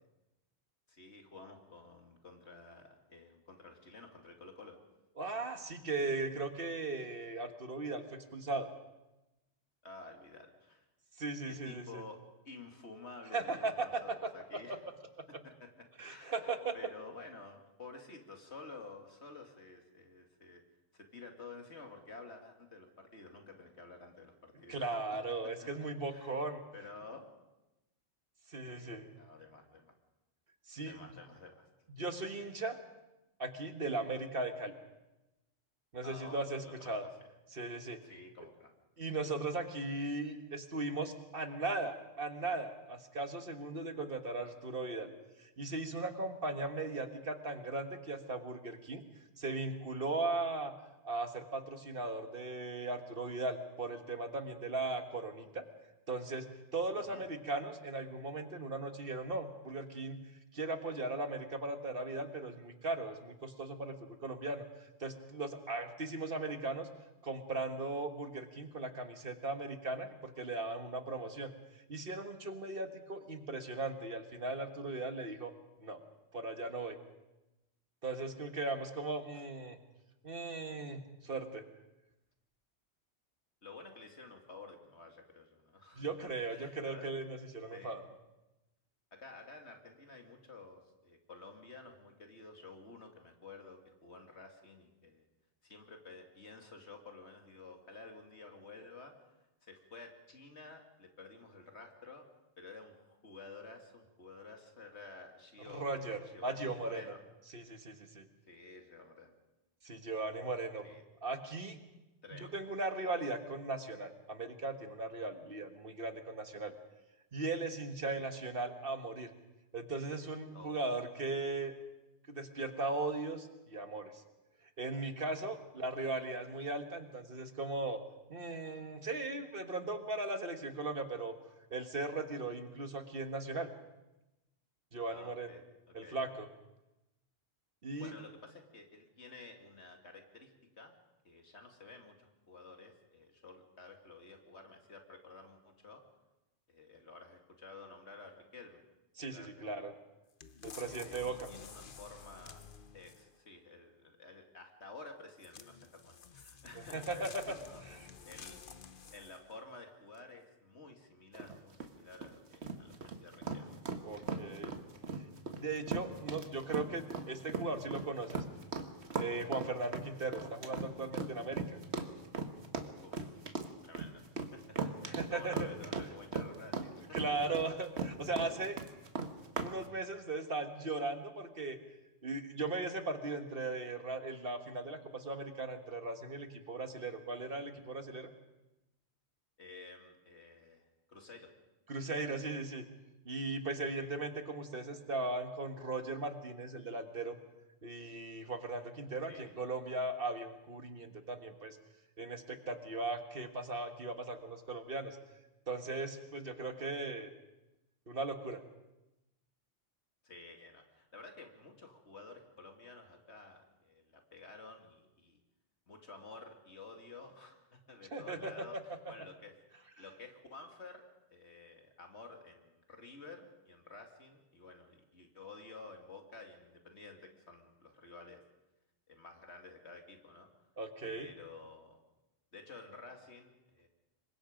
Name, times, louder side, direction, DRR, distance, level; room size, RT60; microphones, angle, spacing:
voice 1, 0.9-4.8 9.8-10.8 11.4-13.7 14.0-14.8 15.4-15.7 16.1-20.6 20.9-24.9 26.1-26.4 26.7-27.3 28.6-29.9 30.8-31.6 36.0-37.1 38.0-38.7 57.1-57.3 83.6-86.1 86.5-87.2 87.7-88.1 89.1-95.3 95.6-99.1 99.6-102.2 102.6-107.2 108.5-109.3 110.8-111.0 112.2-112.7 118.2-118.3 120.5-120.8 135.1-135.6 136.0-136.2 138.0-140.9 141.2-146.0 146.7-148.8 149.2-149.9 150.8-152.6 152.9-158.6 158.9-163.8 164.1-164.3 173.0-173.4 173.8-174.2 174.5-177.2 189.6-191.5 194.0-194.1 199.3-199.5 206.4-206.6 210.2-215.4 215.9-221.0 221.3-228.4 229.1-230.5 231.0-232.0 232.5-233.9, left 3 dB, 75° left, 4 dB, 2.7 m, -52 dB
voice 2, 5.2-8.7 11.2-12.0 13.3-14.0 16.0-16.7 24.7-26.6 28.5-29.1 30.7-30.9 31.9-32.8 33.4-34.7 35.9-37.0 37.5-38.0 39.0-45.1 45.4-49.0 49.4-50.7 51.0-55.6 56.1-56.5 56.7-60.2 60.5-66.9 67.2-75.5 75.8-76.0 76.3-77.0 78.0-79.8 80.2-81.6 85.9-88.0 105.7-107.0 107.5-108.3 109.8-110.9 111.2-111.8 112.3-116.7 117.3-119.3 119.7-121.7 122.3-124.2 124.8-128.0 128.3-131.3 131.7-133.7 134.9-135.5 135.9-136.5 137.8-138.1 149.2-149.9 150.6-151.5 156.8-157.5 164.0-164.8 165.6-168.4 169.2-171.8 175.1-175.7 177.1-178.8 179.6-181.8 182.2-188.3 191.9-192.9 193.3-197.4 197.8-201.8 202.2-205.2 205.7-207.3 208.1-208.6 218.1-218.8 230.8-231.3, right 2 dB, 55° right, 7 dB, 1.8 m, -38 dB
sound 1, 150.4-153.4 155.4-159.6 160.1-160.2, left 6 dB, 50° left, 1.1 m, -52 dB
sound 2, 161.3-179.7, right 4 dB, 75° right, 1.7 m, -38 dB
26.5 x 23.0 x 5.2 m, 0.98 s
omnidirectional pair, 1.1 m